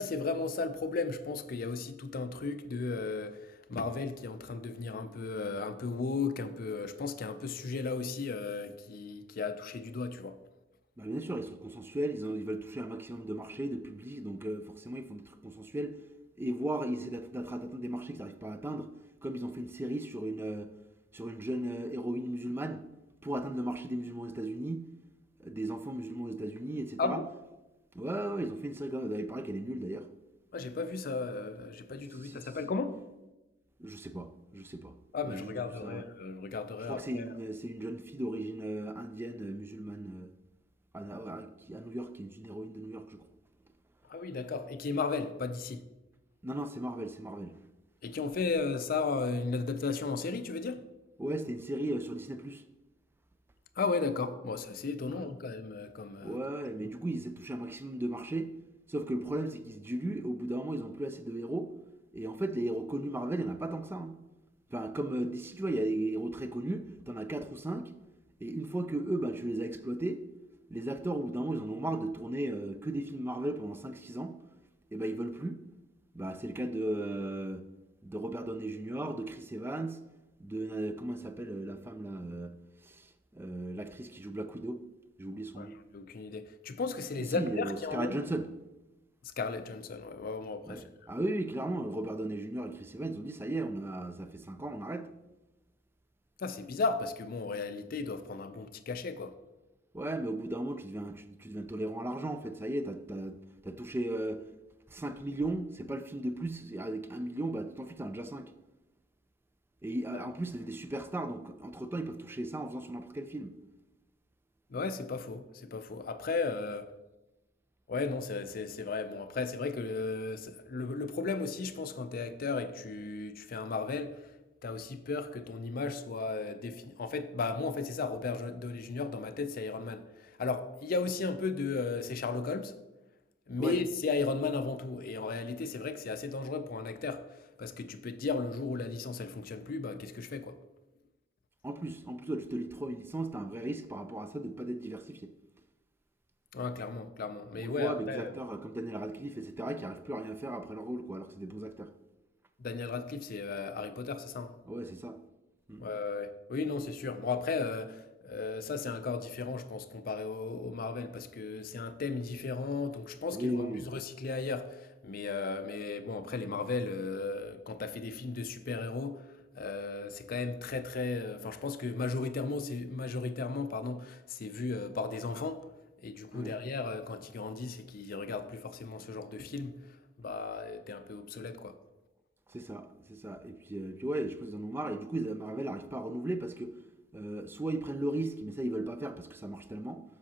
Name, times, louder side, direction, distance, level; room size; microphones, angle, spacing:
voice 1, 0.0-10.4 27.0-27.2 30.5-33.0 35.1-37.4 44.1-45.8 48.0-50.8 53.8-56.4 85.6-88.2 89.2-90.8 96.4-99.3 110.1-110.3 114.7-116.9 117.9-124.2 124.6-132.7 133.5-140.6 146.5-148.4 152.6-154.5 155.8-175.6 176.0-179.8 180.2-181.8, left 4 dB, 50° left, 0.4 m, -35 dB
voice 2, 11.0-16.0 16.4-18.9 19.2-20.7 21.1-22.8 23.2-24.9 25.4-27.2 28.0-30.1 32.2-32.4 33.8-35.0 35.3-35.5 35.8-36.0 36.9-40.3 40.9-43.2 46.4-47.6 51.2-52.6 55.2-55.3 56.2-58.5 58.9-61.7 62.1-64.2 64.7-67.9 68.4-70.2 70.7-74.4 74.9-75.6 76.1-77.7 78.0-80.0 80.4-82.6 82.9-83.0 83.3-84.8 85.2-85.8 87.2-88.5 90.7-95.1 99.9-103.4 103.6-104.4 104.9-108.5 109.8-113.6 133.6-133.7 141.6-145.3 147.6-151.9 154.7-155.2 155.7-155.8 163.3-163.8 176.3-176.5 182.5-186.7 187.1-190.0, right 1 dB, 10° right, 0.3 m, -36 dB
7.3 x 6.4 x 2.8 m
head